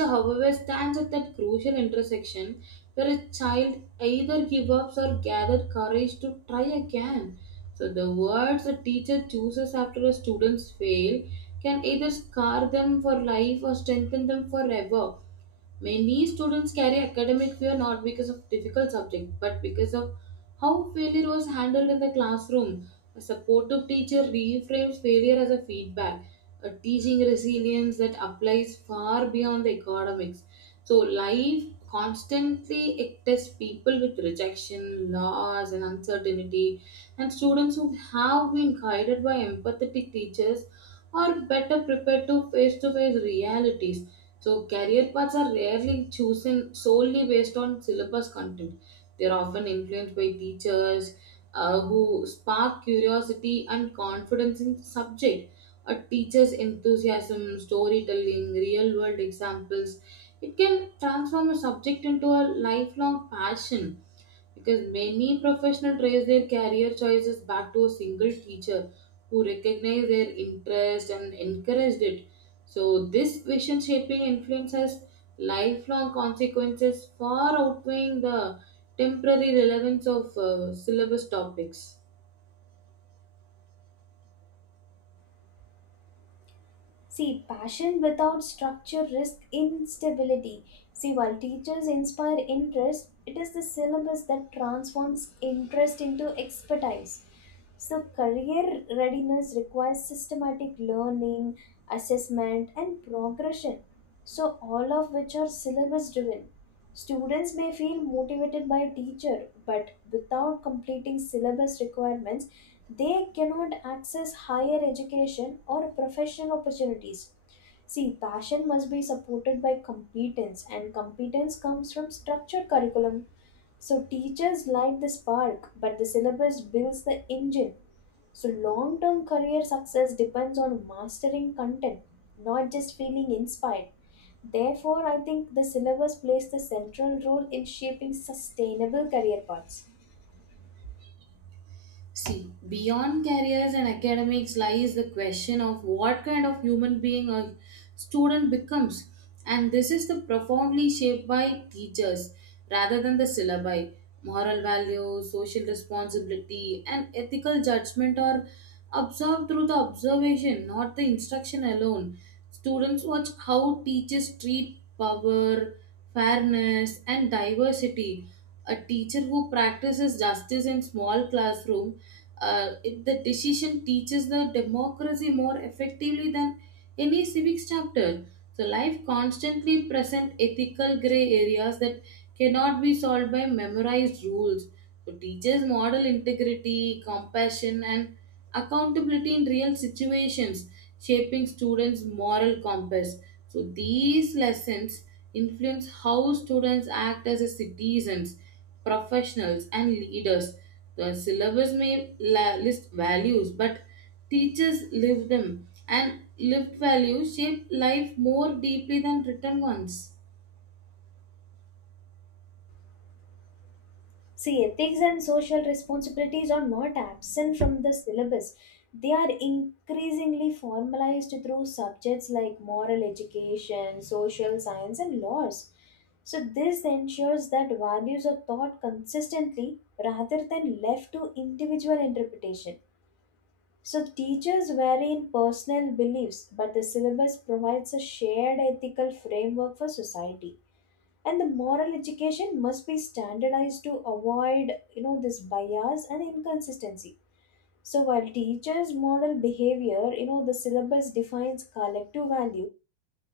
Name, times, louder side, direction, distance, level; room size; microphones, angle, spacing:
voice 1, 0.0-7.3 7.8-15.2 15.8-20.1 20.6-22.8 23.2-26.2 26.6-30.3 30.6-44.1 44.4-55.4 55.9-60.3 60.6-63.9 64.6-68.9 69.3-72.2 72.8-75.0 75.4-78.6 79.0-81.9 142.2-147.8 148.1-149.0 149.5-152.3 152.7-153.9 154.2-158.6 158.9-162.1 162.6-164.7 165.0-165.7 166.1-168.2 168.7-176.5 177.0-178.2 178.6-184.6 185.1-188.1 188.5-190.7 191.0-193.2 193.5-195.0 195.3-198.3 198.9-200.6 201.0-203.8 204.3-210.1, right 5 dB, 70° right, 1.4 m, -26 dB
voice 2, 87.2-90.6 91.0-93.0 93.3-97.1 97.9-101.5 101.9-103.8 104.3-106.5 107.0-112.4 112.9-117.2 117.9-123.2 123.8-127.7 128.3-132.0 132.4-133.8 134.4-139.8 214.4-225.6 226.3-232.8 233.8-240.5 241.2-247.0 247.9-252.7, left 6 dB, 80° left, 1.6 m, -28 dB
3.9 x 2.3 x 2.2 m
omnidirectional pair, 2.3 m